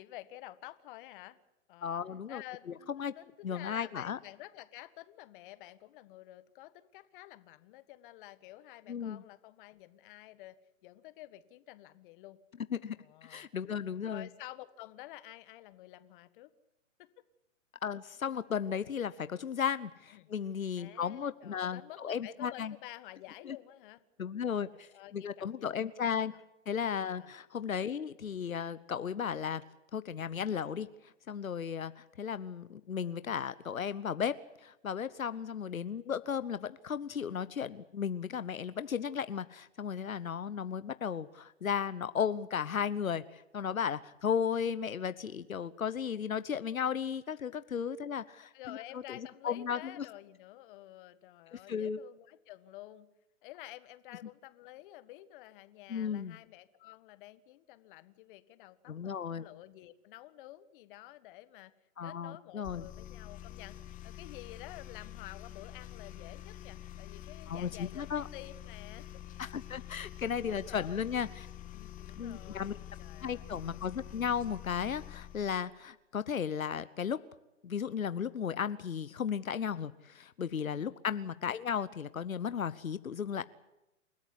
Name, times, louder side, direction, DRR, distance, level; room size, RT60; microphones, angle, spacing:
voice 1, 0.0-1.4 1.7-2.0 2.3-10.6 10.8-12.4 13.0-13.5 14.0-16.5 20.1-20.3 20.7-24.0 24.4-25.8 26.3-26.4 27.1-27.3 33.0-33.2 35.3-35.5 48.1-48.2 48.5-53.1 53.4-61.7 62.0-69.1 70.0-70.1 70.5-71.1 71.7-73.5 80.7-81.0, left 16 dB, 40° left, 14 dB, 1.6 m, -50 dB
voice 2, 1.8-2.4 2.9-3.1 3.4-4.2 8.9-9.2 12.7-13.0 13.2-14.3 17.8-22.7 23.4-23.6 24.2-26.3 26.7-29.6 29.9-48.8 49.1-49.8 51.5-52.0 55.9-56.4 58.9-59.4 62.0-62.9 67.5-68.3 69.4-71.5 72.2-72.8 73.2-77.2 77.6-83.4, left 7 dB, 90° left, 14 dB, 1.0 m, -35 dB
sound 1, 62.6-75.6, left 12 dB, 20° left, 1.7 m, -47 dB
29.0 x 14.0 x 9.8 m, 0.93 s
hypercardioid pair, 130°, 40 cm